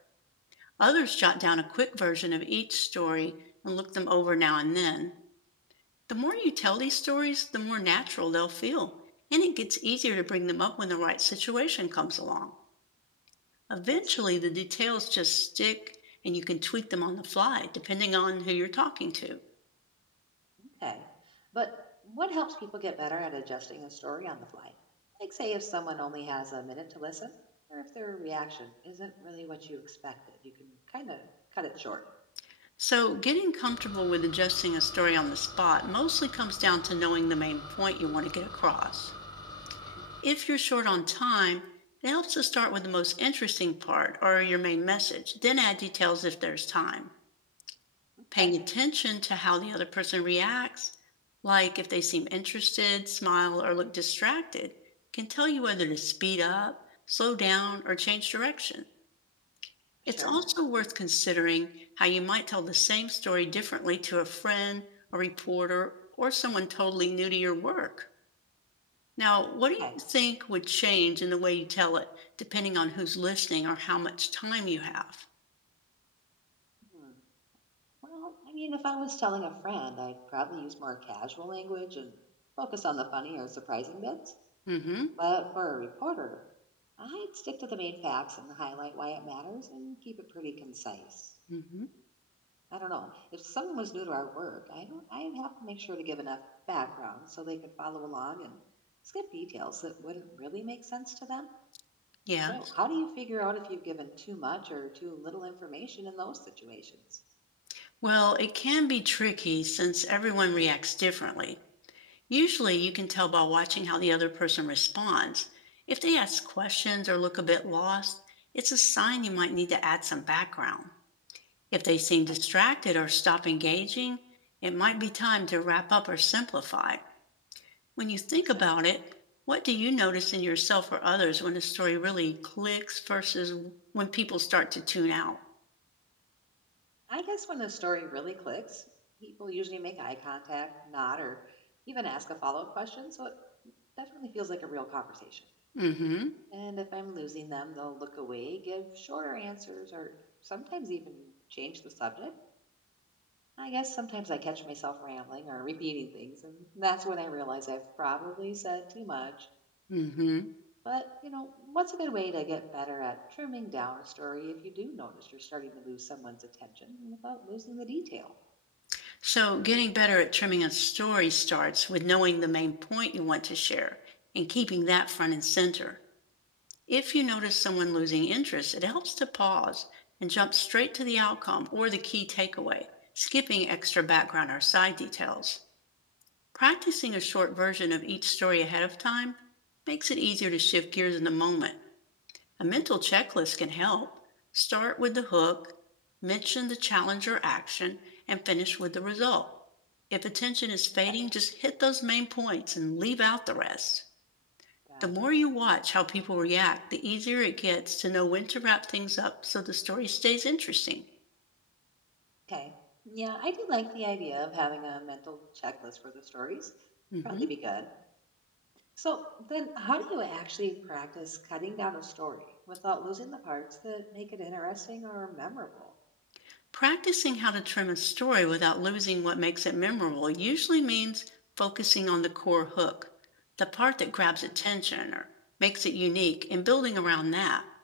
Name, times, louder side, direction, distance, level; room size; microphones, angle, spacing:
voice 1, 0.8-3.3 3.6-5.1 6.1-8.9 9.3-12.5 13.7-15.8 16.2-19.4 32.8-39.1 40.2-41.6 42.0-47.1 48.3-50.9 51.4-54.7 55.1-56.7 57.1-58.8 60.1-61.7 62.0-64.8 65.1-65.9 66.2-68.1 69.2-72.0 72.5-75.2 84.7-85.1 91.5-91.9 102.3-102.6 107.7-111.6 112.3-115.5 115.9-118.2 118.5-120.8 121.7-124.2 124.6-127.0 128.0-129.0 129.5-135.4 145.7-146.3 159.9-160.5 168.9-174.0 174.3-176.0 176.9-179.9 180.2-182.9 183.2-185.6 186.5-189.3 189.9-191.7 192.6-194.1 194.5-195.6 196.2-198.0 198.3-199.5 200.1-204.0 205.0-211.0 217.1-217.5 226.5-231.3 231.6-233.0 233.6-235.3 235.6-237.6, left 4 dB, 85° left, 1.4 m, -28 dB
voice 2, 13.9-14.2 20.6-21.7 22.0-24.7 25.2-27.3 27.7-30.1 30.6-31.2 31.5-32.0 48.4-48.5 60.0-60.4 69.8-69.9 76.9-77.2 78.0-82.2 82.6-84.2 85.2-86.4 87.0-91.4 92.7-96.4 96.7-98.6 99.0-101.5 102.5-107.2 128.5-128.7 137.1-138.8 139.2-141.6 141.9-143.3 144.0-145.4 146.5-150.1 150.4-152.3 153.6-159.5 160.8-168.3 201.0-201.1 204.9-205.3 212.5-212.7 213.0-216.7 217.2-217.9 219.0-219.2 219.5-225.9 234.5-234.6, right 2 dB, 30° right, 3.2 m, -37 dB
sound 1, 33.7-40.2, left 2 dB, 20° left, 5.4 m, -44 dB
29.5 x 28.5 x 7.0 m
head